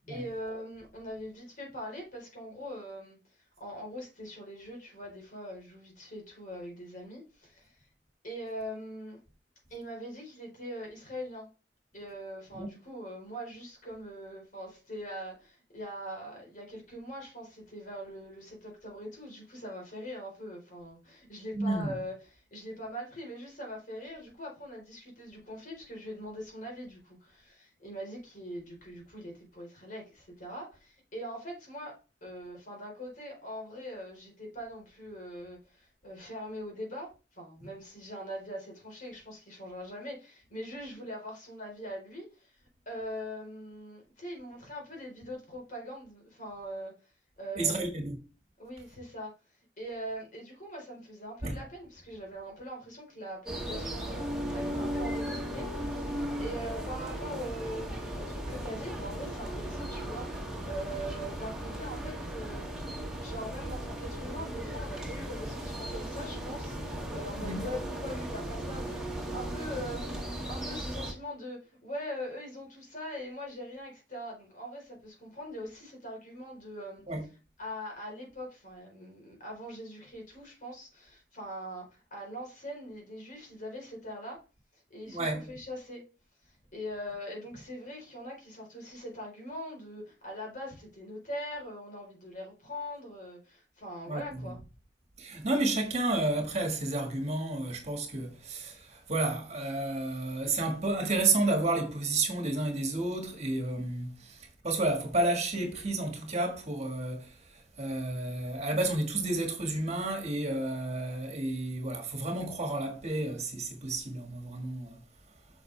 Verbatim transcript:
Et Ouais. euh, on avait vite fait parler parce qu'en gros, euh, en, en gros, c'était sur les jeux, tu vois, des fois, euh, je joue vite fait et tout euh, avec des amis. Et, euh, et il m'avait dit qu'il était euh, israélien. Et euh, enfin, du coup, euh, moi, juste comme. euh, Enfin, c'était euh, il y a, il y a quelques mois, je pense, c'était vers le, le sept octobre et tout. Du coup, ça m'a fait rire un peu. Enfin, je l'ai pas, Hmm. euh, je l'ai pas mal pris, mais juste ça m'a fait rire. Du coup, après, on a discuté du conflit, parce que je lui ai demandé son avis, du coup. Il m'a dit qu'il, du, que du coup, il était pour Israël, et cetera. Et en fait, moi, euh, enfin, d'un côté, en vrai, euh, j'étais pas non plus euh, euh, fermée au débat. Enfin, même si j'ai un avis assez tranché et que je pense qu'il changera jamais. Mais juste, je voulais avoir son avis à lui. Euh, tu sais, il me montrait un peu des vidéos de propagande. Enfin, euh, euh, Israélienne. oui, c'est ça. Et, euh, et du coup, moi, ça me faisait un peu de la peine parce que j'avais un peu l'impression que la population, euh, elle était un peu endoctrinée. Et euh, par rapport au, au truc que tu as dit, mais en fait, c'est intéressant, tu vois. Euh, d'un côté, en fait, euh, genre, même en tant qu'être humain, des fois, on a toujours des ressentiments comme ça, je pense. Euh, on est comme, comme enfin, un peu, euh, un peu ce sentiment de ouais, euh, eux, ils ont tout ça et moi, j'ai rien, et cetera. Donc, en vrai, ça peut se comprendre. Il y a aussi cet argument de. euh, Ouais. à, à l'époque, enfin, euh, avant Jésus-Christ et tout, je pense, enfin, à l'ancienne, les, les Juifs, ils avaient cette ère-là et ils se sont fait Ouais. chasser. Et, euh, et donc c'est vrai qu'il y en a qui sortent aussi cet argument de à la base c'était nos terres, euh, on a envie de les reprendre, euh, enfin Ouais. voilà quoi. Non, mais chacun, euh, après, a ses arguments. Euh, je pense que, voilà, euh, c'est un peu intéressant d'avoir les positions des uns et des autres. Et euh, je pense, voilà, faut pas lâcher prise, en tout cas, pour. Euh, euh, à la base, on est tous des êtres humains. Et, euh, et voilà, faut vraiment croire en la paix. C'est c'est possible, hein, vraiment.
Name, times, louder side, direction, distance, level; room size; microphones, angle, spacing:
voice 1, 0.1-7.8 8.2-9.2 9.7-11.5 11.9-42.5 42.9-47.1 47.4-47.9 48.6-49.4 49.8-62.7 63.2-70.1 70.5-77.0 77.6-84.4 84.9-86.0 86.4-94.6, equal, 45° left, 4.0 m, -42 dB
voice 2, 21.5-22.0 47.6-48.2 51.4-51.6 67.4-67.6 77.1-77.2 85.1-85.5 94.1-94.5 95.2-115.0, right 2 dB, 35° right, 1.8 m, -31 dB
sound 1, 53.5-71.1, right 1 dB, 5° right, 1.9 m, -36 dB
7.9 x 6.5 x 3.4 m
head